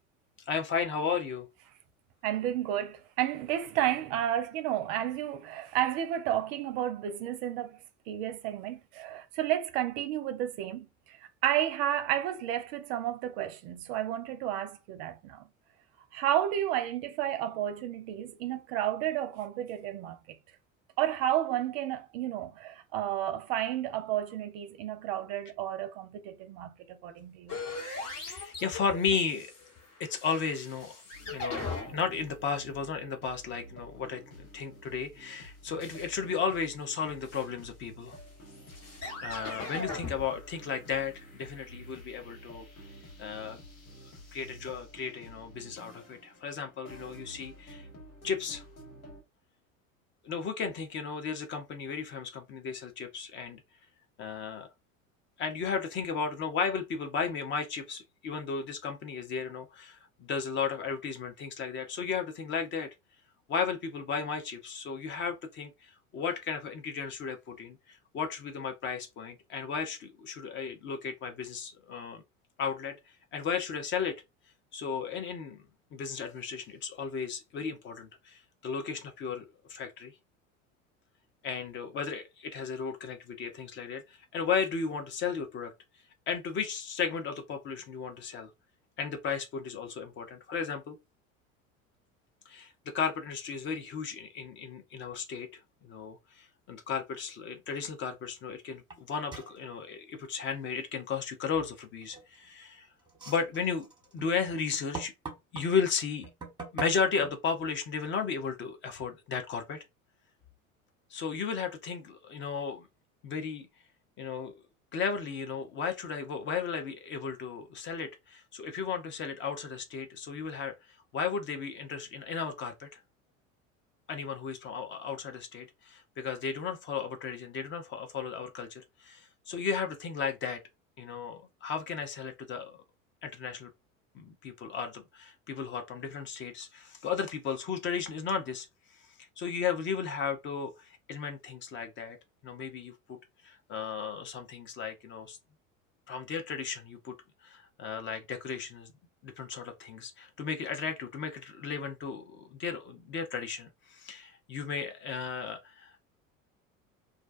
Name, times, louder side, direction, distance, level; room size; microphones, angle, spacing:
voice 1, 0.5-1.5 28.3-29.5 30.0-31.6 31.9-38.2 39.2-42.7 43.2-43.6 44.3-47.9 48.2-48.7 50.2-53.6 54.2-54.7 55.4-62.9 63.5-72.2 72.6-73.0 73.3-74.2 74.7-75.6 75.9-80.1 81.4-85.7 86.3-88.5 89.0-91.0 92.5-95.5 95.8-102.9 103.3-103.9 104.1-105.1 105.5-106.3 106.7-109.8 111.1-112.9 113.2-113.7 114.2-114.5 114.9-120.7 121.1-123.0 124.1-130.6 131.0-132.7 133.2-133.7 134.1-138.7 139.4-142.2 142.4-145.4 146.1-147.1 147.4-148.9 149.2-156.0, left 6 dB, 30° left, 0.4 m, -34 dB
voice 2, 2.2-7.8 8.1-15.5 16.1-20.4 21.0-27.6, right 12 dB, 50° right, 0.5 m, -32 dB
sound 1, 27.5-32.0 35.8-36.1 37.2-37.4 38.1-38.2 38.5-40.3, left 3 dB, 60° left, 1.3 m, -39 dB
sound 2, 31.1-49.2, equal, 80° left, 1.2 m, -50 dB
sound 3, 98.9-99.0 99.3-99.6 102.0-102.5 103.1-105.7 106.2-107.3, right 4 dB, 10° right, 0.9 m, -41 dB
2.4 x 2.2 x 2.4 m
figure-of-eight pair, 70°, 41 cm